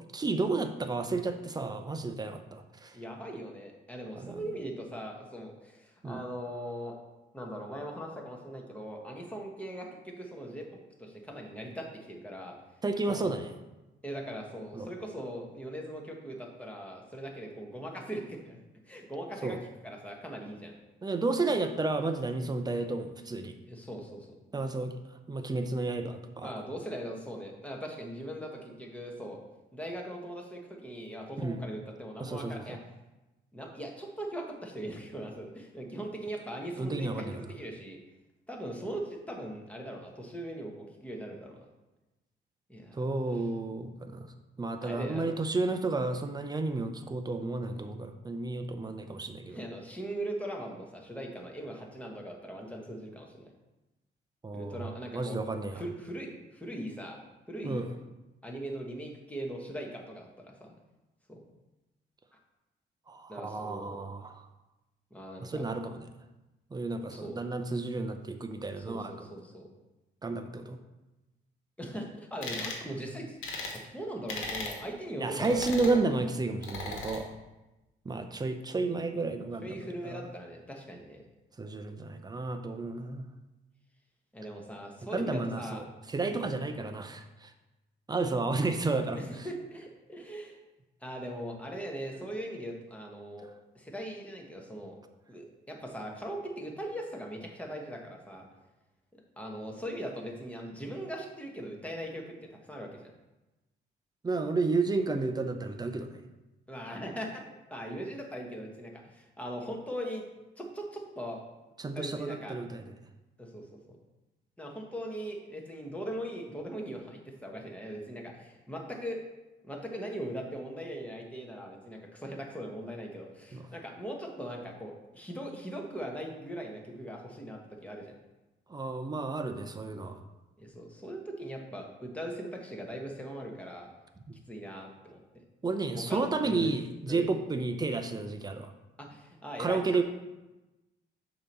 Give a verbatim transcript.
キーどこだったか忘れちゃってさ、マジで歌えなかった。やばいよね。いや、でもそういう意味で言うとさ、そう、あうん。のーなんだろう、前も話したかもしれないけど、アニソン系が結局その J-ジェイポップ としてかなり成り立ってきてるから、最近はそうだね。その、え、だからそう、それこそ米津の曲だったら、それだけでこう、ごまかせるっていうかごまかしが効そくからさ、かなりいいじゃん。う。だから同世代だったら、マジでアニソン歌えると思う、普通に。えそうそうそう。だからそう、まあ、鬼滅の刃とまあ、か。同世代だとそうね。だから確かに自分だと結局、そう、大学の友達と行くときに、いや、徒歩からうん。歌ってもあ、そう何もわからん。いや、そうそうそう。な、いや、ちょっとだけ分かった人いるけどな、そう基本的にやっぱアニソンで基本的にはわかんない解決できるし、多分そのうち多分、あれだろうな、年上にもこう聞くようになるんだろうな。いやそうかな。まあ、ー、ただあんまりあれだよね、年上の人がそんなにアニメを聞こうとは思わないと思うから、見ようと思わないかもしれないけど。あの、シン・ウルトラマンのさ、主題歌の エムはち なんとかだったらワンチャン通じるかもしれない。あウルトラ、あ、なんかこう、マジでわかんねえふ、や。古い、古いさ、古いうん。アニメのリメイク系の主題歌とかだったらさ、そう。だからそあう、まあなあ、そういうのあんか、るかもね。そういうなんかその、だんそだん通じるようになっていくみたいう、なのはあそうそうるかも。そうそう。ガンダムってこと？あ、でもガンダム実際、どうなんだろうな、その相手にいや、よるのかな。最新のガンダムはきついかもしれないけど、まあ、ちょい、ちょい前ぐらいのガンダムだちょい古めだったら、ったらね、確かにね。通じるんじゃないかなと思うな。いやでもさ、そういう意味ガンダムはな、そだとさ、の、世代とかじゃないからな。合う人は合わない人だから。あー、でも、あれだよね、そういう意味で言うと、あの、世代じゃないけど、その、うやっぱさ、カラオケって歌いやすさがめちゃくちゃ大事だからさ、あの、そういう意味だと別にあの自分が知ってるけど歌えない曲ってたくさんあるわけじゃん。まあ、俺、友人間で歌だったら歌うけどね。まあ、まあ、友人だったらいいけど、別になんか、あの、本当に、ちょ、ちょ、ちょっと、ちゃんとした子だったら別になんか、歌えるね。そうそうそう。なんか本当に別にどうでもいい、どうでもいいよ、相手って言ったらおかしいね。別になんか、全く、全く何を歌っても問題ない相手なら別になんかクソ下手くそで問題ないけど、なんかもうちょっとなんかこう、ひど、ひどくはないぐらいな曲が欲しいなって時あるじゃん。ああ、まあ、あるね、そういうのは。え、そう、そういう時にやっぱ歌う選択肢がだいぶ狭まるから、きついなって思って。俺ね、他の、そのためうん、に うん。J-ジェイポップ に手出してた時期あるわ。あ、あ、カラオケで偉いな。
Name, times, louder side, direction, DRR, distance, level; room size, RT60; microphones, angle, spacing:
voice 1, 0.1-3.0 4.2-4.5 6.0-6.2 12.8-13.5 14.8-14.9 19.4-19.6 21.0-23.5 24.5-24.9 25.3-26.5 31.4-31.6 32.2-32.6 36.8-37.4 42.9-44.3 44.6-49.6 54.4-54.9 55.1-55.8 57.6-57.9 63.1-64.4 65.4-66.1 66.7-69.3 70.2-70.8 75.2-77.3 78.0-79.7 80.0-80.2 81.6-83.3 85.1-87.5 88.1-89.2 104.2-106.1 111.8-112.8 123.5-123.6 128.7-130.2 134.3-134.4 135.6-138.7 139.6-140.0, right 3 dB, 20° right, 7 dB, 0.6 m, -32 dB
voice 2, 2.9-6.9 7.3-10.7 11.0-12.5 13.1-13.3 14.0-18.6 18.8-20.7 23.7-24.3 26.4-29.4 29.7-32.8 33.5-38.0 38.5-41.6 42.7-43.0 43.3-43.4 44.8-45.4 49.5-53.5 54.5-55.4 55.7-57.2 57.5-57.8 58.4-60.7 61.3-61.4 63.3-64.0 65.1-65.6 67.1-67.4 68.8-69.7 71.8-76.3 79.6-81.2 84.3-85.8 86.3-86.5 89.1-90.6 91.0-93.5 93.7-94.9 95.3-98.5 99.4-103.1 106.7-107.4 107.7-110.2 110.6-111.4 111.9-112.6 113.4-114.0 114.6-119.2 119.6-128.1 130.6-133.9 134.5-135.2 135.9-136.7 137.1-137.3 139.0-140.0, right 1 dB, 5° left, 0 dB, 1.2 m, -40 dB
sound 1, 72.4-72.8 73.4-73.8 74.3-74.8 75.4-76.0 76.6-77.2, left 3 dB, 85° left, 1.2 m, -37 dB
6.7 x 3.0 x 5.3 m, 1.0 s
cardioid pair, 90°, 20 cm